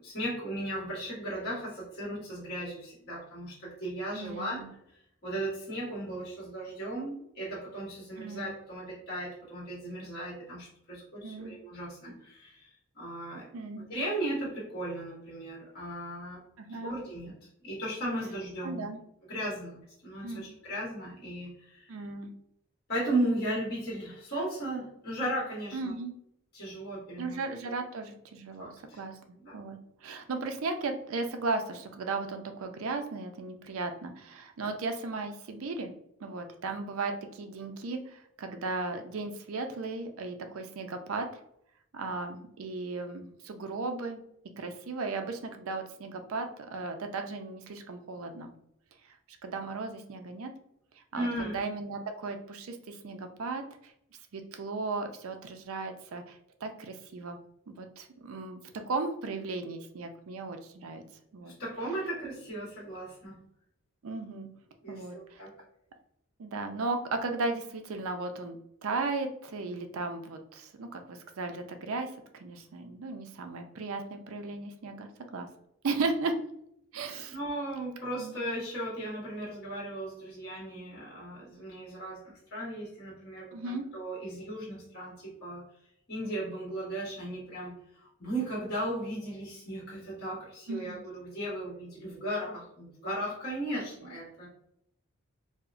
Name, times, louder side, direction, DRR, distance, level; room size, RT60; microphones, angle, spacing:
voice 1, 0.0-4.6 5.2-13.4 13.7-16.4 16.8-17.3 17.6-18.8 19.3-21.9 22.9-25.9 26.5-27.7 28.6-29.0 29.4-29.6 51.1-51.6 61.6-63.3 64.8-65.5 77.3-82.2 82.5-85.6 86.1-87.7 88.2-94.5, right 1 dB, 45° left, -6 dB, 1.4 m, -36 dB
voice 2, 4.1-4.7 8.2-8.5 11.2-11.5 13.5-13.9 16.6-16.9 18.6-19.0 20.2-20.4 21.9-22.3 25.7-26.1 27.2-29.2 29.5-35.9 36.2-41.3 41.9-44.2 44.6-48.5 49.0-49.2 49.4-50.5 51.0-53.9 54.3-57.4 57.7-58.6 58.9-61.0 61.3-61.5 64.0-64.5 64.9-65.5 66.4-75.5 75.8-76.3 76.9-77.4 78.2-78.3 83.5-83.9 90.7-91.0, right 3 dB, 75° right, 6 dB, 0.5 m, -36 dB
4.7 x 2.1 x 2.5 m, 0.75 s
head